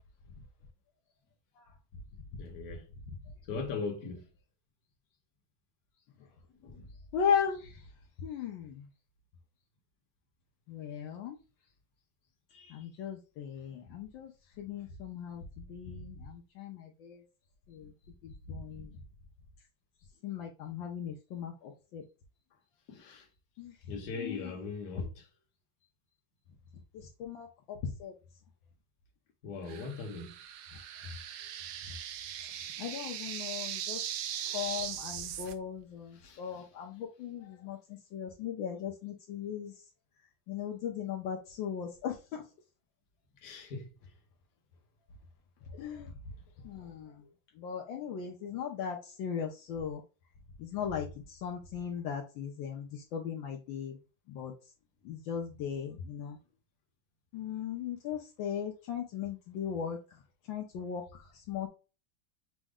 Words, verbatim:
Yeah. So what about you? Well, hmm. Well, I'm just there. I'm just feeling somehow today. I'm trying my best to keep it going. It seems like I'm having a stomach upset. You say you having what? A stomach upset. Wow, what happened? I don't even know. It just come and goes and stuff. I'm hoping it's nothing serious. Maybe I just need to use, you know, do the number two or something. Hmm. But anyways, it's not that serious, so it's not like it's something that is um disturbing my day, but it's just there, you know. Mm, just there trying to make the day work, trying to work small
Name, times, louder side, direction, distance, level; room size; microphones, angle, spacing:
voice 1, 2.4-2.9 3.5-4.2 6.6-6.9 17.8-17.9 22.9-23.3 23.9-25.2 29.4-30.4 36.1-36.7 43.4-43.9, left 4 dB, 55° left, 1.4 m, -40 dB
voice 2, 7.1-7.8 8.2-8.9 10.7-11.4 12.5-14.3 14.6-17.2 17.7-17.9 18.2-19.0 20.2-22.0 23.6-23.7 24.1-24.5 26.9-28.1 32.8-34.0 34.5-39.7 40.5-42.4 45.7-46.1 46.6-47.2 47.6-50.0 50.6-54.0 54.3-54.5 55.0-56.4 57.3-60.2 60.5-61.7, left 7 dB, 75° left, 1.4 m, -37 dB
sound 1, 29.7-35.5, right 10 dB, 75° right, 1.2 m, -39 dB
6.1 x 2.1 x 3.6 m
omnidirectional pair, 2.2 m